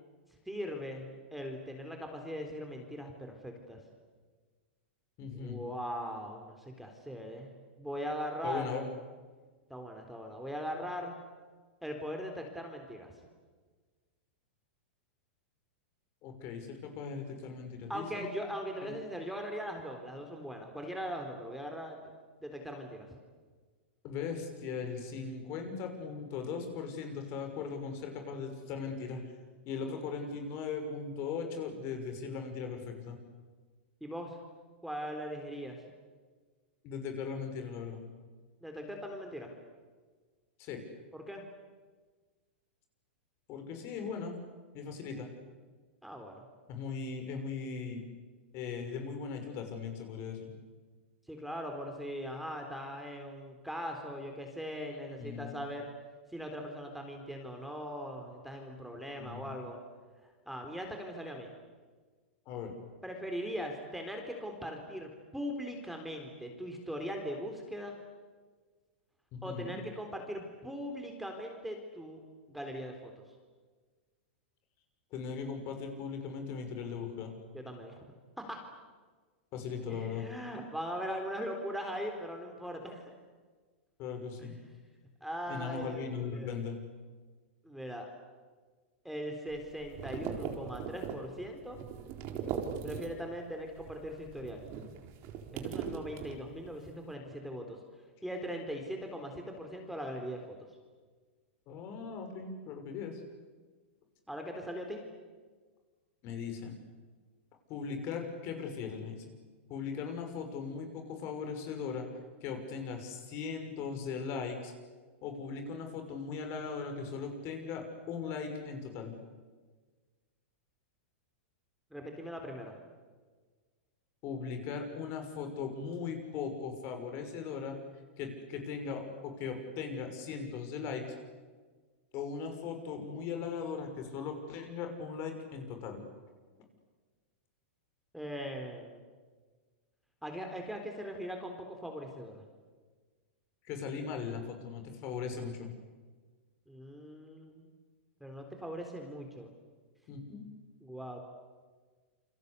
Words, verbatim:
sirve el tener la capacidad de decir mentiras perfectas. Ujú. Wow, no sé qué hacer, ¿eh? Voy a Está agarrar. bueno. Está buena, está buena. Voy a agarrar el poder detectar mentiras. Ok, ser capaz de detectar mentiras. Aunque Dice yo, aunque te voy a ser que sincero, yo agarraría las dos. Las dos son buenas. Cualquiera de las dos, pero voy a agarrar detectar mentiras. bestia, el cincuenta punto dos por ciento está de acuerdo con ser capaz de detectar mentiras y el otro cuarenta y nueve punto ocho por ciento de decir la mentira perfecta. ¿Y vos cuál elegirías? Detectar la mentira, la verdad. Detectar también mentiras. Sí, ¿Por qué? porque sí, es bueno y facilita. Ah, bueno. Es muy, es muy, eh, de muy buena ayuda también, se podría decir. Sí, claro, por si, ajá, estás en un caso, yo qué sé, y necesitas Ujú, saber si la otra persona está mintiendo o no, estás en un problema o ujú. algo. Ah, mira esta que me salió a mí. A ver, ¿Preferirías tener que compartir públicamente tu historial de búsqueda o tener ujú. que compartir públicamente tu galería de fotos? Tener que compartir públicamente mi historial de búsqueda. Yo también. Facilito, la verdad. Van a haber algunas locuras ahí, pero no importa. Claro que sí. Ay, Enano Dios albino de mío. repente. Mira, el sesenta y uno coma tres por ciento prefiere también tener que compartir su historial. Estos son noventa y dos mil novecientos cuarenta y siete votos. Y el treinta y siete coma siete por ciento a la galería de fotos. Ah, ok, claro que yes. ¿Ahora qué te salió a ti? Me dice, publicar, ¿qué prefieres? Me dice, publicar una foto muy poco favorecedora que obtenga cientos de likes o publica una foto muy halagadora que solo obtenga un like en total. Repetime la primera. Publicar una foto muy poco favorecedora que, que tenga o que obtenga cientos de likes o una foto muy halagadora que solo obtenga un like en total. Eh, ¿a qué, es que ¿a qué se refiere con poco favorecedora? Que salí mal en la foto, no te favorece mucho. Mm, pero no te favorece mucho. Ujú. Wow.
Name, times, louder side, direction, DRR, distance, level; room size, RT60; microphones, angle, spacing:
voice 1, 0.5-3.8 5.3-7.5 7.8-8.8 9.7-11.2 11.8-13.1 17.9-22.0 22.4-23.1 34.0-34.4 34.8-35.8 38.6-39.5 41.1-41.4 46.0-46.5 51.3-55.9 56.3-59.8 60.5-61.5 63.0-68.0 69.4-72.2 72.5-73.1 77.5-78.0 78.4-78.6 79.9-83.1 84.4-84.7 85.2-86.5 87.6-88.1 89.0-91.8 92.8-94.7 95.5-97.8 98.2-100.6 104.3-105.0 121.9-122.8 138.1-139.0 140.2-142.4 146.7-147.7 148.2-149.5 150.8-151.2, equal, ahead, 3 dB, 3.9 m, -40 dB
voice 2, 5.2-5.6 8.4-8.8 16.2-18.2 18.8-18.9 24.0-29.2 29.6-33.2 36.8-38.0 40.6-40.8 43.5-44.4 44.7-45.3 46.7-48.0 48.5-50.5 55.2-55.6 59.2-59.6 62.5-62.8 69.3-69.8 75.1-77.3 79.5-80.3 84.0-84.6 85.5-86.8 101.7-103.2 106.2-106.8 107.7-109.2 109.7-112.1 112.4-114.7 115.2-119.2 124.2-127.8 128.2-131.0 132.1-136.0 143.6-145.7 150.1-150.4, left 5 dB, 40° left, 6 dB, 6.1 m, -39 dB
sound 1, 89.5-93.4 93.7-96.8, right 7 dB, 45° right, 4.0 m, -40 dB
28.5 x 25.0 x 8.4 m, 1.4 s
hypercardioid pair, 130°, 6 cm